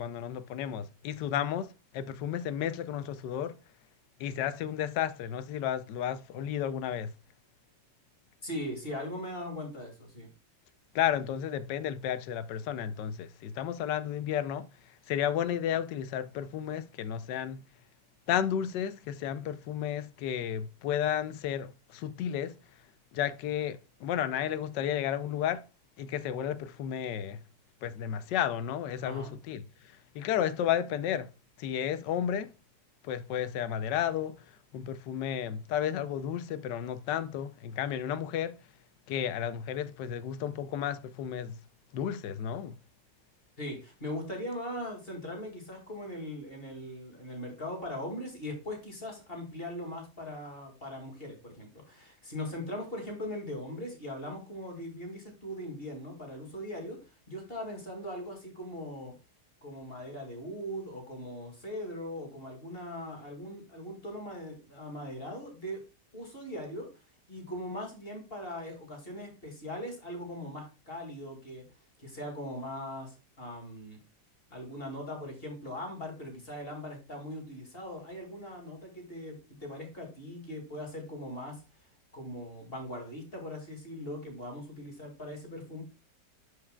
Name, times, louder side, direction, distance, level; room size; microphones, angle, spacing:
voice 1, 0.0-3.5 4.2-7.1 10.9-14.7 15.1-17.6 18.3-22.6 23.1-25.6 26.0-27.4 27.8-31.3 31.6-32.5 33.0-34.4 34.7-38.6 39.1-41.6 41.9-42.8, left 9 dB, 80° left, 1.3 m, -32 dB
voice 2, 8.4-10.3 29.0-29.3 43.6-59.2 59.6-65.8 66.1-66.9 67.3-71.7 72.0-74.0 74.5-81.6 82.1-85.8, left 1 dB, 35° left, 2.4 m, -40 dB
12.0 x 4.9 x 2.3 m
omnidirectional pair, 1.9 m